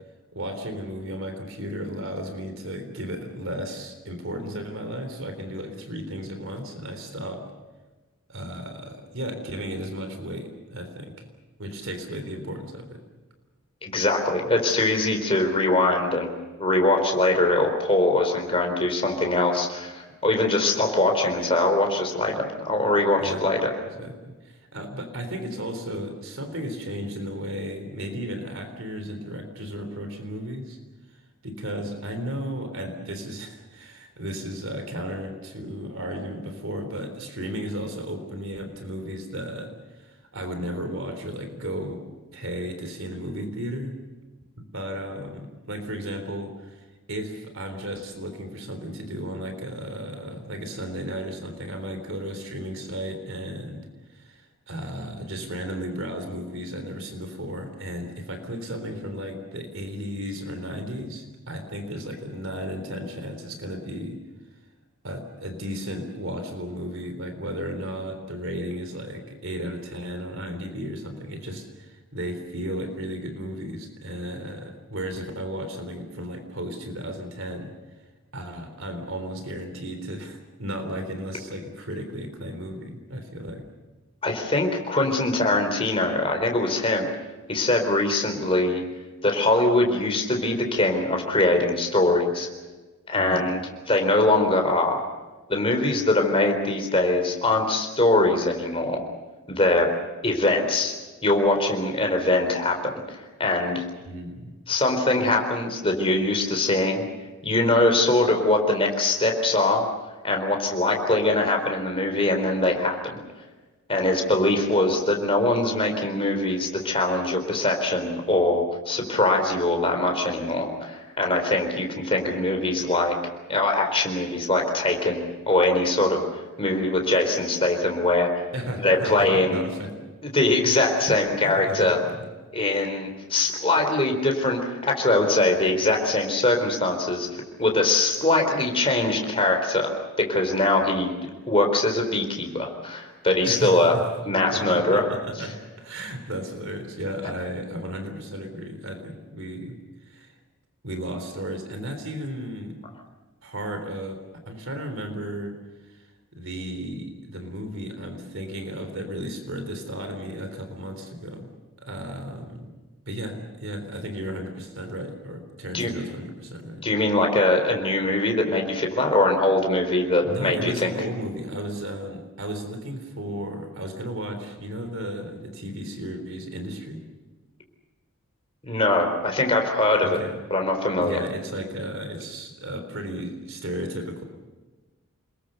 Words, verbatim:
watching a movie on my computer allows me to give it less importance into my life, so I can do like three things at once, and I stop, uh, yeah, giving it as much weight, I think, which takes away the importance of it. Exactly. It's too easy to rewind and rewatch later or pause and go and do something else. Or even just stop watching and say, I'll watch this later. I'll rewatch it Exactly, later. exactly. Uh, but I think it's also something has changed in the way maybe even actors and directors are approaching movies, because I know, and this is this is uh, counter to argument before, but streaming has also opened me up to movies that I would never watch or like go pay to see in a movie theater. But um, like for example, if I'm just looking for something to do on like a like a Sunday night or something, I might go to a streaming site and uh, just randomly browse movies I've never seen before. And if I click something from like the eighties or nineties, I think there's like a nine in ten chance it's gonna be a, a decent watchable movie, like whether or not the rating is like eight out of ten on IMDb or something. It just they feel like really good movies. Uh, whereas if I watch something from like post twenty ten, uh, I'm almost guaranteed to not like it unless it's like a critically acclaimed movie. I feel like. I think Quentin Tarantino, I think it was him, he said recently that Hollywood used to be the king of creating stories, and they no longer are. The movies that are made these days aren't stories anymore, they're events. You're watching an event happen, and something happens that you're used to seeing. You know sort of what the next steps are and what's likely going to happen in the movie, and then they happen. And his belief was that no one's making movies that challenge your perception or surprise you all that much anymore. And I think you can think of movies like, you know, action movies like Taken, or any sort of movie with Jason Statham where they're playing one hundred percent. the exact same character in slightly different, actually I would say the exact same circumstances with a slightly changed character, because now he works as a beekeeper, but he's still a mass murderer. That's hilarious. Yeah, I, I one hundred percent agree. I think we we lost stories, and that's even part of. I'm trying to remember the the movie I'm thinking of that really spurred this thought in me a couple months ago. Um, but yeah, yeah, I think you're one hundred percent right, or Do Tarantino's you, one hundred percent right. do you mean like a, a new movie that made you feel that, or an old movie that No, made it you was an think? old movie. I was um, I was looking for. I was gonna watch. You know the the T V series Industry. No, I think I've heard of Okay. it, but I'm not Yeah, familiar. it's like uh, it's uh, pretty stereotypical.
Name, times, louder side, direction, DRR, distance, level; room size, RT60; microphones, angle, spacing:
voice 1, 0.3-7.4 8.3-11.2 11.6-13.0 23.2-23.4 24.0-30.8 31.4-42.0 42.3-44.0 44.6-64.2 65.0-77.7 78.3-83.6 93.2-93.4 104.1-104.5 128.5-130.1 131.0-131.1 131.4-132.2 132.7-132.8 143.4-144.1 144.5-149.8 150.1-150.4 150.8-152.8 153.4-154.2 154.5-156.1 156.4-161.5 161.8-162.7 163.1-166.8 170.2-177.0 180.0-180.4 181.0-184.2, equal, 65° right, 7 dB, 3.7 m, -34 dB
voice 2, 13.8-16.3 16.6-23.7 84.2-87.1 87.5-88.8 89.2-92.5 93.1-93.6 93.9-95.0 95.5-99.0 99.5-99.9 100.2-101.0 101.2-103.8 104.7-107.1 107.4-109.9 110.2-113.2 113.9-123.1 123.5-126.2 126.6-128.3 128.8-129.6 130.3-132.0 132.5-137.3 137.6-139.9 140.2-141.1 141.5-143.9 144.2-145.1 165.7-165.9 166.8-170.9 178.6-180.2 180.5-181.2, left 2 dB, 25° left, 3 dB, 4.2 m, -22 dB
28.5 x 21.5 x 6.7 m, 1.2 s
head